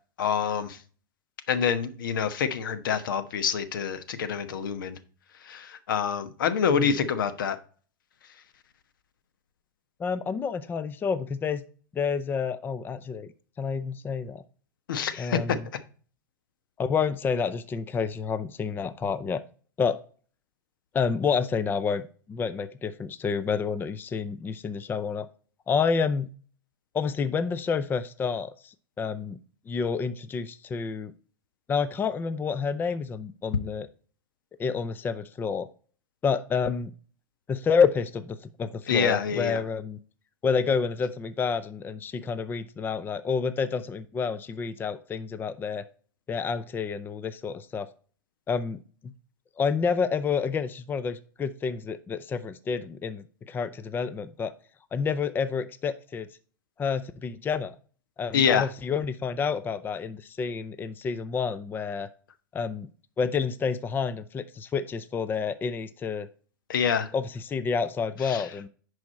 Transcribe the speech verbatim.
Um, and then, you know, faking her death obviously to to get him into Lumen. Um, I don't know. What do you think about that? Um, I'm not entirely sure because there's there's a oh actually can I even say that? Um, I won't say that just in case you haven't seen that part yet. But um, what I say now won't won't make a difference to whether or not you've seen you've seen the show or not. I um obviously when the show first starts, um, you're introduced to now I can't remember what her name is on on the it on the severed floor, but um. the therapist of the of the floor, yeah, yeah, where yeah. um where they go when they've done something bad, and, and she kind of reads them out like, or when they've done something well, and she reads out things about their their outie and all this sort of stuff. Um, I never ever again, it's just one of those good things that that Severance did in the character development, but I never ever expected her to be Gemma. Um, yeah. Obviously, you only find out about that in the scene in season one where um where Dylan stays behind and flips the switches for their innies to. Yeah, obviously see the outside world, and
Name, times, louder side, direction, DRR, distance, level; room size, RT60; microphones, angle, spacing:
voice 1, 0.2-0.8 1.5-5.0 5.5-7.6 14.9-15.4 38.9-39.6 58.3-58.7 66.7-67.1 68.3-68.4, left 7 dB, 70° left, 11 dB, 1.2 m, -26 dB
voice 2, 10.0-11.6 11.9-13.3 13.6-14.4 15.2-15.7 16.8-19.4 19.8-20.0 20.9-25.3 25.7-26.3 26.9-29.4 29.7-31.1 31.7-33.9 34.6-35.7 36.2-36.9 37.5-40.0 40.4-45.8 46.3-47.9 48.5-49.1 49.6-54.5 54.9-56.3 56.8-57.8 58.2-62.1 62.5-62.9 63.2-66.3 67.1-68.7, left 5 dB, 20° left, 13 dB, 0.6 m, -29 dB
10.5 x 4.8 x 4.2 m, 0.41 s
hypercardioid pair, 110°, 11 cm